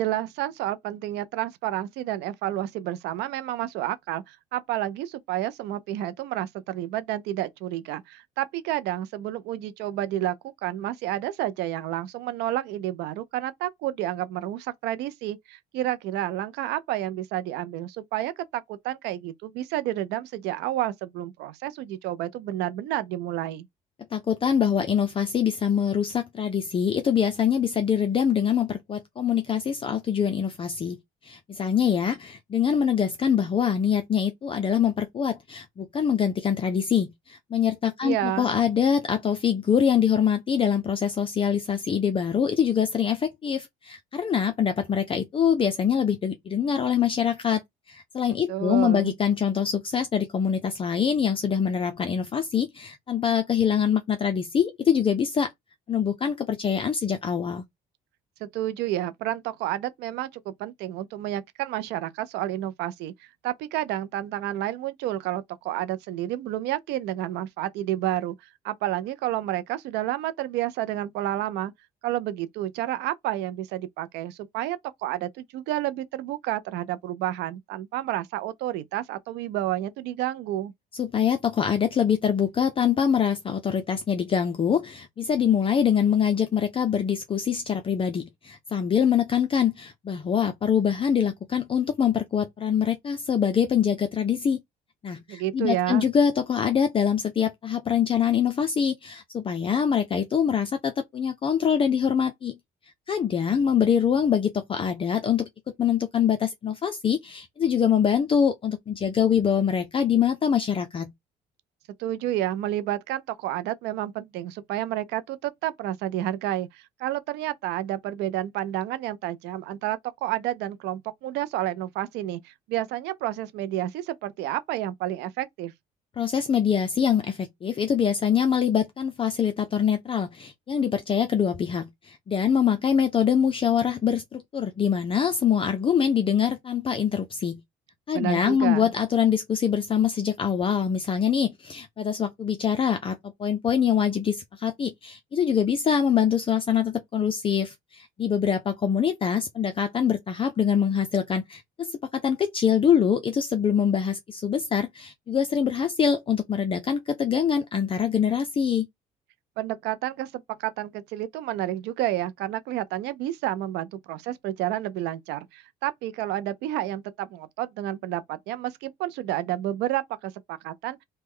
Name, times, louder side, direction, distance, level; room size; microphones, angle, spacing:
voice 1, 0.0-10.4 10.6-23.7 38.0-38.5 48.5-49.1 58.4-68.3 68.6-71.7 72.0-80.7 95.3-96.1 112.0-125.7 138.1-138.9 159.6-171.0, right 14 dB, 85° right, 0.4 m, -30 dB
voice 2, 24.1-31.0 31.2-47.6 47.9-55.5 55.9-57.6 81.0-94.6 95.0-102.6 103.1-105.5 105.8-111.1 126.2-137.6 138.1-158.9, left 8 dB, 30° left, 0.4 m, -24 dB
3.1 x 2.1 x 3.5 m
cardioid pair, 110°, 17 cm